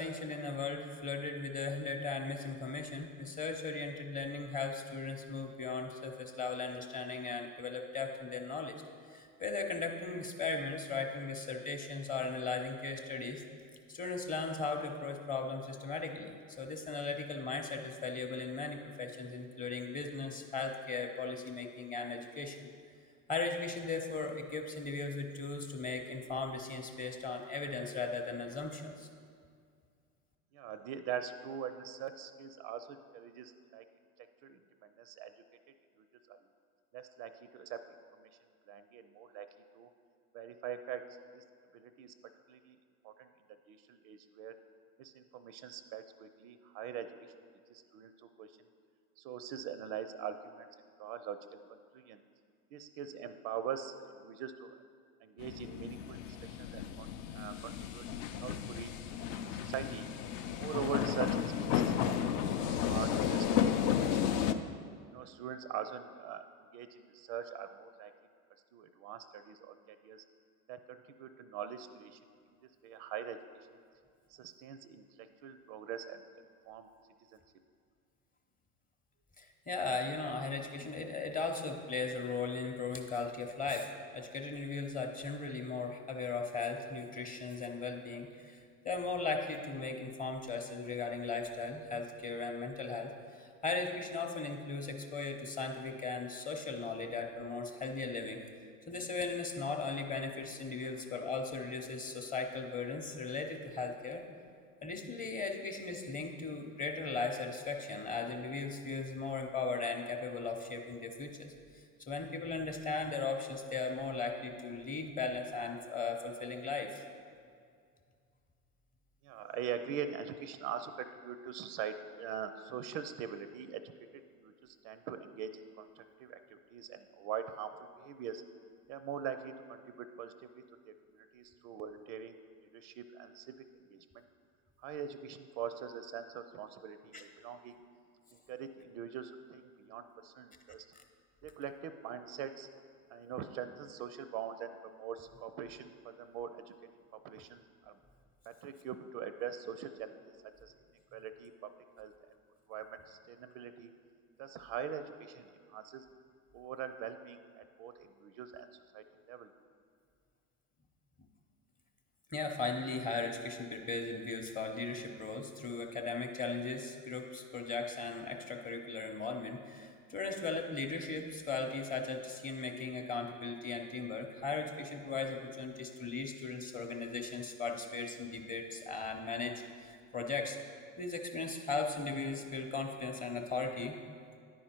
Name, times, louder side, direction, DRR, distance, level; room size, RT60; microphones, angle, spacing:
voice 1, 0.0-8.8 9.1-13.4 13.9-22.7 23.3-29.1 79.4-88.6 88.8-98.4 98.9-104.2 104.8-117.0 137.1-137.2 162.3-180.6 181.0-183.9, left 4 dB, 20° left, 3 dB, 0.8 m, -38 dB
voice 2, 30.5-33.9 34.2-35.3 36.0-36.4 36.9-37.8 38.1-38.3 38.7-39.5 39.7-39.9 40.3-41.1 41.3-41.4 41.7-42.1 42.5-42.8 43.0-43.3 43.7-44.6 45.0-47.1 47.7-48.5 49.2-50.7 51.0-52.2 52.7-54.8 55.2-58.1 58.4-58.9 59.4-60.1 60.6-64.4 65.1-66.4 66.7-68.1 68.7-70.2 70.7-72.2 72.8-73.4 74.3-76.2 76.7-76.9 77.3-77.4 119.2-123.9 124.4-127.7 128.0-128.4 128.9-132.4 132.7-133.5 133.9-134.2 134.8-137.8 138.3-140.9 141.4-142.7 143.1-146.7 147.1-148.0 148.5-150.3 150.6-150.7 151.1-151.7 152.0-152.1 152.7-153.9 154.4-156.1 156.5-158.7 158.9-159.5, right 8 dB, 45° right, 12 dB, 0.4 m, -43 dB
sound 1, 55.4-64.5, left 9 dB, 55° left, 0.6 m, -33 dB
10.0 x 5.0 x 4.4 m, 2.2 s
hypercardioid pair, 95°, 46 cm